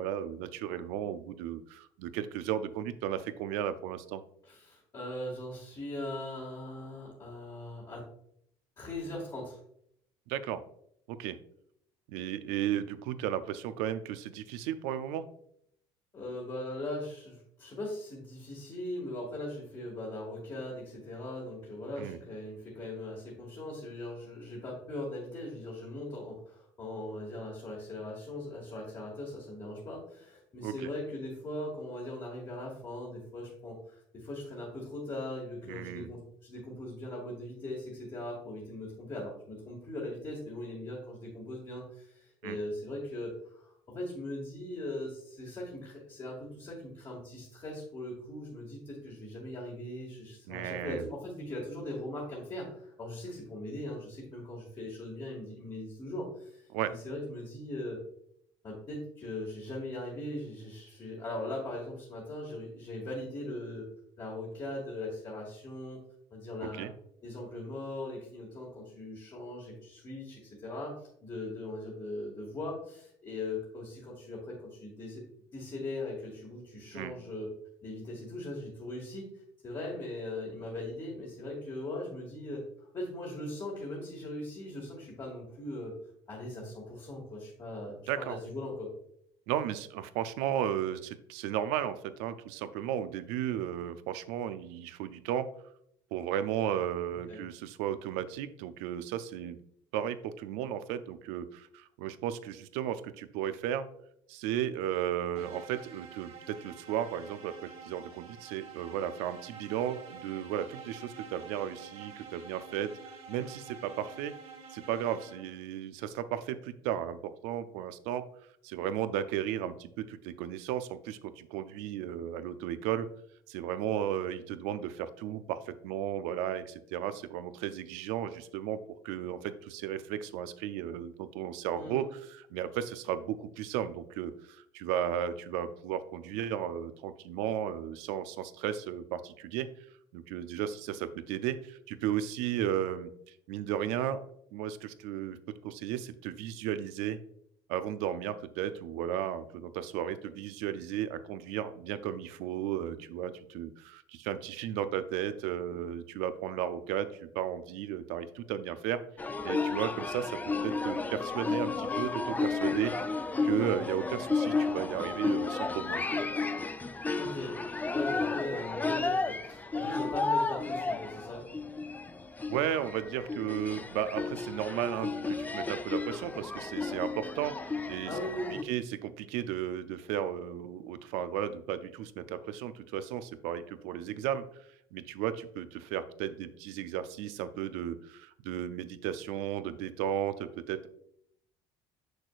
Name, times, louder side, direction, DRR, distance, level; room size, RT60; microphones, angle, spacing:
voice 1, 0.0-4.2 10.3-10.6 11.1-11.4 12.1-15.3 22.0-22.2 30.6-30.9 35.7-36.1 42.4-42.6 50.5-51.1 56.7-56.9 66.6-66.9 76.9-77.1 88.1-88.4 89.5-95.5 96.1-99.6 99.9-103.9 104.3-112.9 113.3-114.3 114.7-118.2 118.6-123.1 123.5-128.8 129.0-139.7 140.1-144.2 144.5-147.2 147.7-159.0 159.4-162.9 163.4-166.2 172.5-178.1 178.6-184.4 184.9-190.9, right 10 dB, 80° right, 12 dB, 0.5 m, -34 dB
voice 2, 4.4-8.0 8.8-9.6 12.7-12.8 16.1-58.0 58.6-63.8 64.2-66.0 66.3-66.9 67.2-75.2 75.5-77.5 77.8-85.9 86.3-88.9 97.3-97.4 131.7-132.0 167.1-167.5 167.9-171.5 178.0-178.6, left 1 dB, 40° left, -4 dB, 1.8 m, -40 dB
sound 1, 105.4-115.7, right 5 dB, 55° right, 1.2 m, -49 dB
sound 2, 159.2-178.6, left 4 dB, 15° left, 0.4 m, -33 dB
6.4 x 6.2 x 2.4 m, 0.70 s
supercardioid pair, 85°, 12 cm